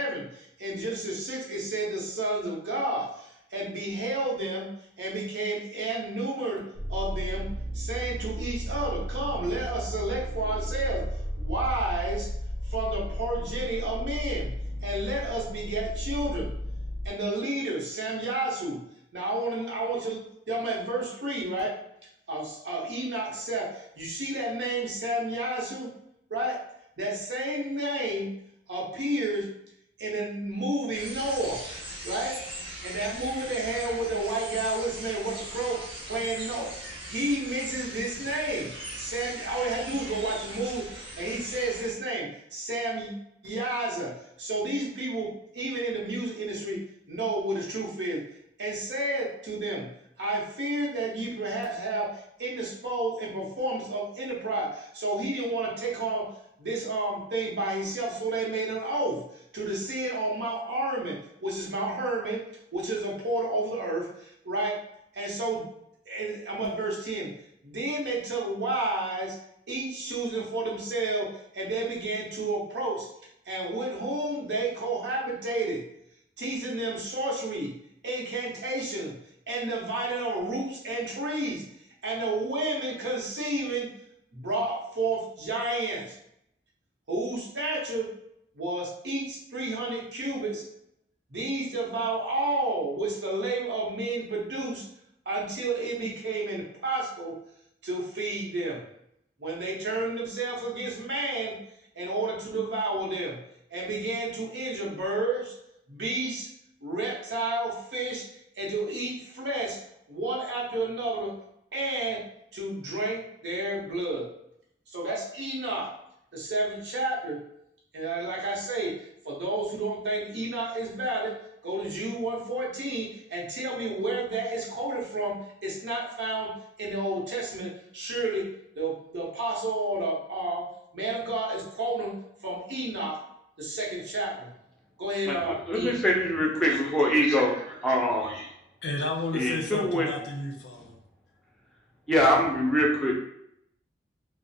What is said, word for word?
heaven. In Genesis six, it said the sons of God, and beheld them, and became innumerable of them, saying to each other, come, let us select for ourselves wives from the progeny of men, and let us beget children. And the leader, Samyazu. Now I want to, I want you, I'm at verse three, right? Of, of Enoch, Seth. You see that name, Samyazu, right? That same name appears in the movie Noah, right? And that movie they had with the white guy, what's his name, Russell Crowe, playing Noah. He mentions this name. Sam, all you have to do is go watch the movie, and he says his name, Samyazu. So these people, even in the music industry, know what the truth is. And said to them, I fear that ye perhaps have indisposed in performance of enterprise. So he didn't want to take on this um thing by himself, so they made an oath to descend on Mount Armin, which is Mount Hermon, which is a portal over the earth, right? And so, and I'm at verse ten. Then they took wives, each choosing for themselves, and they began to approach, and with whom they cohabitated, teaching them sorcery, incantation, and dividing of roots and trees. And the women conceiving brought forth giants, whose stature was each three hundred cubits. These devoured all which the labor of men produced, until it became impossible to feed them, when they turned themselves against man in order to devour them, and began to injure birds, beasts, reptile, fish, and to eat flesh one after another, and to drink their blood. So that's Enoch, the seventh chapter. And like I say, for those who don't think Enoch is valid, go to Jude one fourteen and tell me where that is quoted from. It's not found in the Old Testament. Surely the, the apostle or the uh, man of God is quoting from Enoch, the second chapter. Go ahead. Uh, Let me say this real quick before he goes. Um, and I want to say something when, after you, Father. Yeah, I'm going to be real quick.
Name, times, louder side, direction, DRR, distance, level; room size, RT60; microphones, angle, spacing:
voice 1, 0.0-4.7 5.0-6.6 6.9-11.1 11.4-12.3 12.7-14.5 14.8-16.5 17.0-18.8 19.1-21.8 22.3-25.9 26.3-26.6 27.0-28.3 28.7-29.5 30.0-31.6 32.0-32.4 32.8-36.8 37.1-38.7 39.0-43.1 43.4-46.8 47.1-48.3 48.6-49.9 50.2-56.3 56.6-62.4 62.7-64.8 65.1-65.7 66.1-67.3 67.6-69.3 69.7-73.1 73.5-75.8 76.4-77.7 78.0-79.2 79.5-81.7 82.0-83.9 84.3-86.2 87.1-88.1 88.6-90.6 91.3-94.8 95.3-97.4 97.8-98.8 99.4-101.6 101.9-103.4 103.7-105.5 105.9-106.5 106.8-108.3 108.6-109.8 110.1-111.3 111.7-112.2 112.5-114.3 114.9-115.9 116.3-117.4 117.9-121.4 121.6-128.5 128.8-132.1 132.4-133.2 133.6-134.5 135.0-135.9 136.7-138.5, right 2 dB, 85° right, -3 dB, 0.8 m, -31 dB
sound 1, 6.7-17.1, equal, 70° right, 0.4 m, -34 dB
sound 2, 30.9-41.9, right 1 dB, 30° right, 0.7 m, -40 dB
voice 2, 135.3-137.5 137.8-138.3 139.3-140.3 142.1-143.1, equal, 5° left, -2 dB, 0.4 m, -24 dB
voice 3, 138.8-141.0, left 2 dB, 80° left, 1 dB, 0.5 m, -32 dB
2.4 x 2.0 x 2.6 m, 0.75 s
head